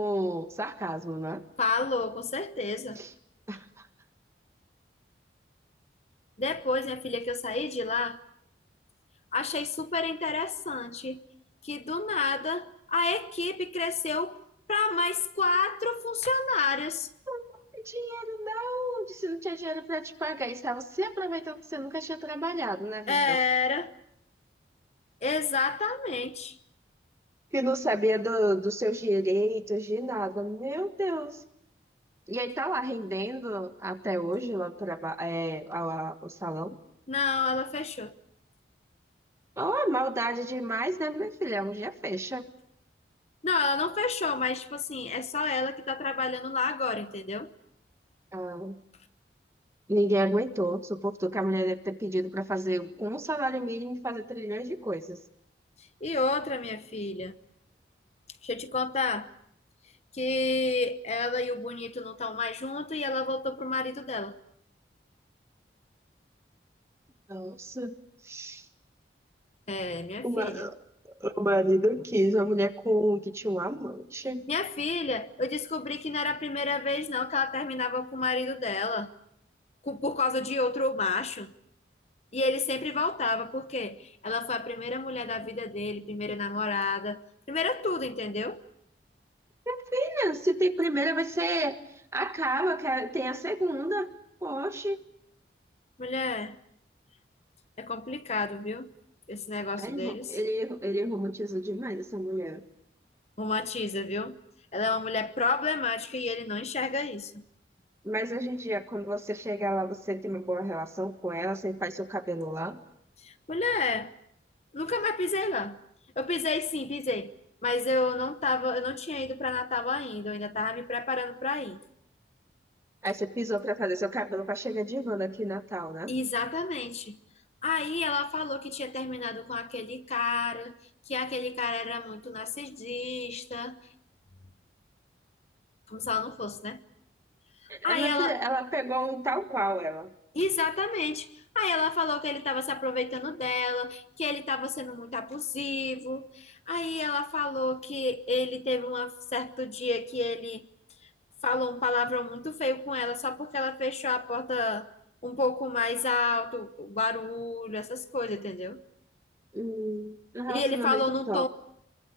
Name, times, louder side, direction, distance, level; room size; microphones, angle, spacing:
voice 1, 0.0-1.4 2.9-3.1 3.5-3.9 17.3-17.4 17.7-23.4 27.5-31.4 32.3-36.8 39.6-42.4 48.3-48.8 49.9-55.2 67.3-67.9 68.2-68.6 70.2-70.7 71.2-74.5 89.7-91.8 92.1-94.1 94.4-95.0 99.8-102.6 108.0-112.8 123.0-126.1 137.7-140.1 159.5-161.5, right 1 dB, 15° right, 1.5 m, -30 dB
voice 2, 1.6-3.0 6.4-8.2 9.3-11.2 11.6-14.4 14.7-17.1 23.1-23.9 25.2-26.6 37.1-38.1 43.4-47.5 56.0-57.4 58.4-59.3 60.1-64.4 69.7-70.7 74.5-79.1 79.8-81.5 82.3-87.2 87.5-88.6 96.0-96.6 97.8-98.9 99.3-100.3 103.4-104.4 104.7-107.4 113.2-114.1 114.7-115.8 116.2-117.3 117.6-121.8 126.1-127.2 127.6-130.7 131.1-133.8 135.9-136.8 137.6-138.4 140.4-141.3 141.5-150.6 151.4-154.9 155.2-158.8 160.5-161.5, left 3 dB, 35° left, 1.0 m, -30 dB
26.5 x 23.5 x 8.3 m
head